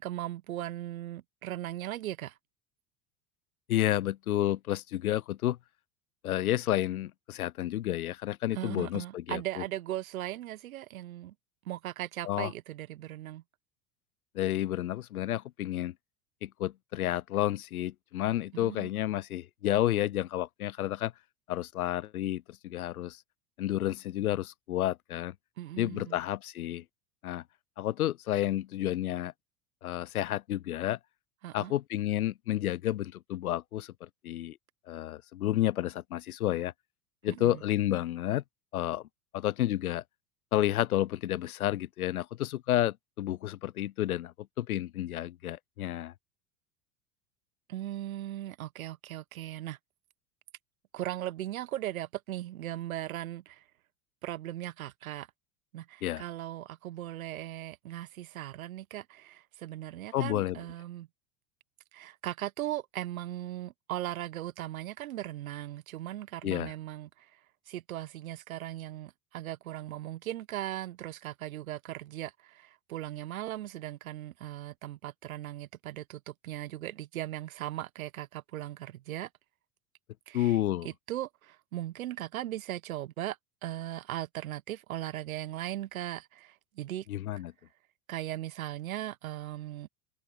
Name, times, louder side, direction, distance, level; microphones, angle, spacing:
voice 1, 0.0-2.3 8.5-11.3 11.6-13.4 18.5-18.9 25.6-26.2 31.4-31.7 37.3-37.6 47.7-49.8 50.9-53.6 54.2-55.3 55.7-61.1 61.9-67.3 67.7-79.3 80.3-80.6 80.8-83.4 83.6-87.1 88.1-89.9, right 14 dB, 65° right, 1.5 m, -38 dB
voice 2, 3.7-5.6 6.2-9.6 12.2-12.5 14.3-15.9 16.4-21.1 21.5-23.2 23.6-25.3 25.8-26.8 27.2-27.4 27.8-29.3 29.8-31.0 31.5-34.6 34.9-36.7 37.2-38.4 38.7-39.0 39.3-40.0 40.5-46.1 56.0-56.2 60.1-60.6 66.4-66.7 80.3-80.9 87.1-87.5, left 13 dB, 75° left, 0.6 m, -31 dB
figure-of-eight pair, 80°, 44 cm